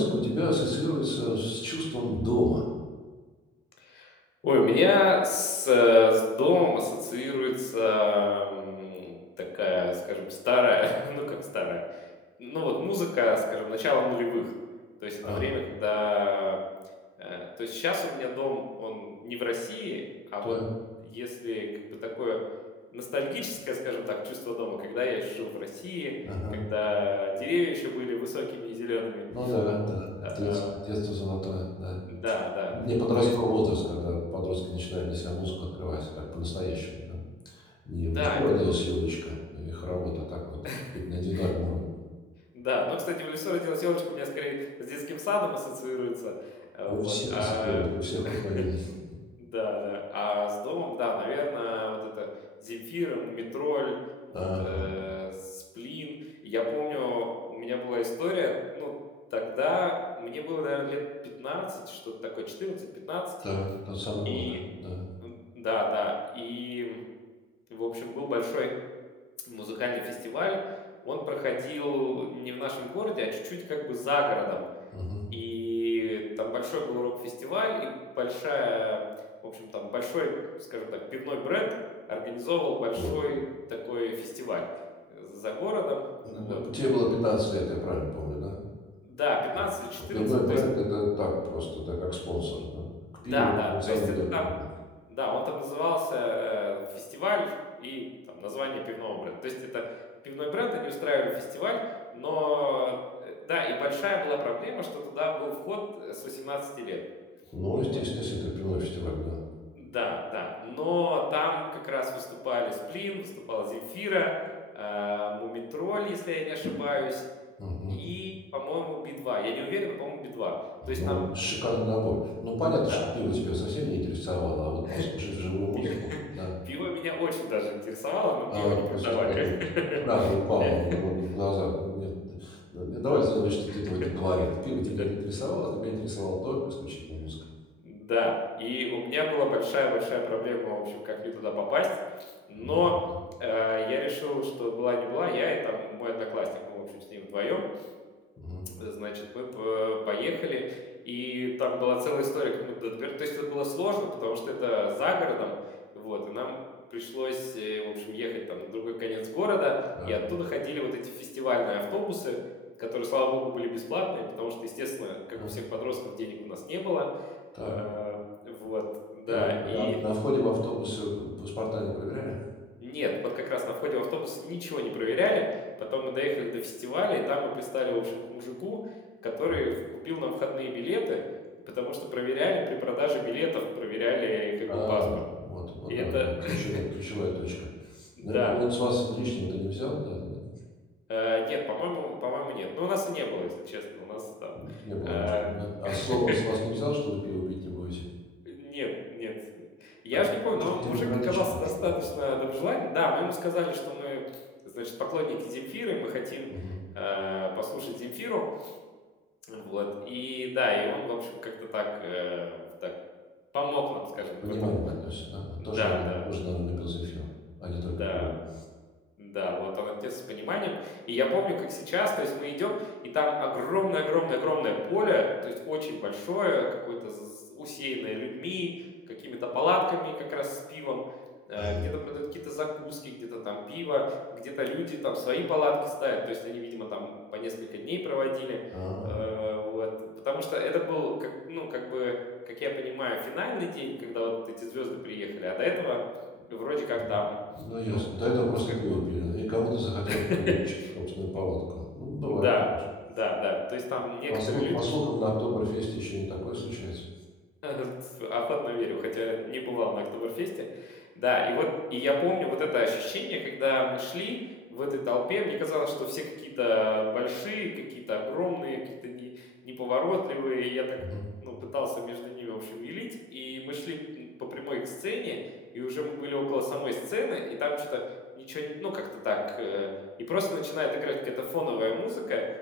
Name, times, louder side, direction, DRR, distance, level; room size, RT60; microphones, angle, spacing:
voice 1, 0.0-2.7 15.2-15.4 20.4-20.6 26.2-26.6 29.3-32.0 32.7-37.2 37.5-40.6 40.9-41.9 46.9-48.9 54.3-54.8 63.4-65.0 74.9-75.2 83.0-83.1 86.2-88.6 89.5-89.6 90.1-92.9 93.2-94.3 107.5-109.4 117.6-118.0 120.8-125.9 126.3-126.5 128.5-129.5 130.0-137.4 142.6-142.8 148.4-148.6 160.0-160.1 165.4-165.5 167.5-167.7 169.3-172.4 184.7-185.1 185.4-190.4 194.6-198.1 200.1-200.2 200.8-201.7 206.5-206.8 214.4-217.3 217.6-218.3 231.6-231.8 238.7-239.1 247.0-247.1 247.5-250.6 250.9-252.5 254.3-257.0 271.0-271.2, left 1 dB, 20° left, -2 dB, 0.7 m, -30 dB
voice 2, 3.8-4.1 4.4-9.2 9.5-12.1 12.4-14.5 15.0-16.6 17.2-20.0 20.3-20.6 21.1-21.9 22.2-22.4 22.9-26.1 26.5-29.2 29.7-30.7 32.1-32.7 33.2-33.3 38.1-38.4 40.6-40.9 41.3-41.5 42.5-47.8 48.2-48.6 49.4-52.3 52.6-53.9 54.3-56.1 56.4-58.9 59.3-61.0 61.4-62.0 62.3-63.2 64.3-64.6 65.2-67.0 67.7-68.7 69.5-70.8 71.0-74.6 75.3-79.0 79.4-80.3 80.7-81.7 82.1-83.4 83.7-84.6 85.1-86.6 89.0-90.6 93.3-94.0 94.3-94.5 95.1-98.0 98.3-99.8 100.2-101.8 102.1-107.0 107.7-108.0 109.8-114.3 114.7-117.2 117.9-120.5 120.9-121.2 122.9-123.1 124.8-125.1 125.8-129.5 129.9-130.3 130.6-130.7 132.9-133.2 135.0-135.1 137.8-138.3 138.6-143.0 143.4-147.6 148.8-155.5 155.9-156.6 156.9-162.4 162.8-167.3 167.7-168.8 169.1-170.0 172.8-178.8 179.2-179.7 180.0-181.2 181.7-185.0 185.9-186.8 188.2-188.6 191.1-195.5 195.8-196.1 198.5-204.2 204.8-208.7 209.5-212.9 213.5-214.6 215.6-216.3 218.0-218.3 219.2-228.7 229.2-231.0 231.5-238.6 239.0-242.1 242.6-246.0 246.5-247.4 247.9-248.1 248.7-248.8 250.1-250.3 251.3-251.5 252.4-252.7 253.1-254.9 257.6-257.9 258.2-264.4 264.7-271.0 271.4-274.3 274.5-275.4 275.7-278.0 278.4-279.9 280.3-282.4, left 3 dB, 55° left, 2 dB, 0.4 m, -30 dB
2.4 x 2.0 x 2.9 m, 1.4 s
cardioid pair, 90°, 20 cm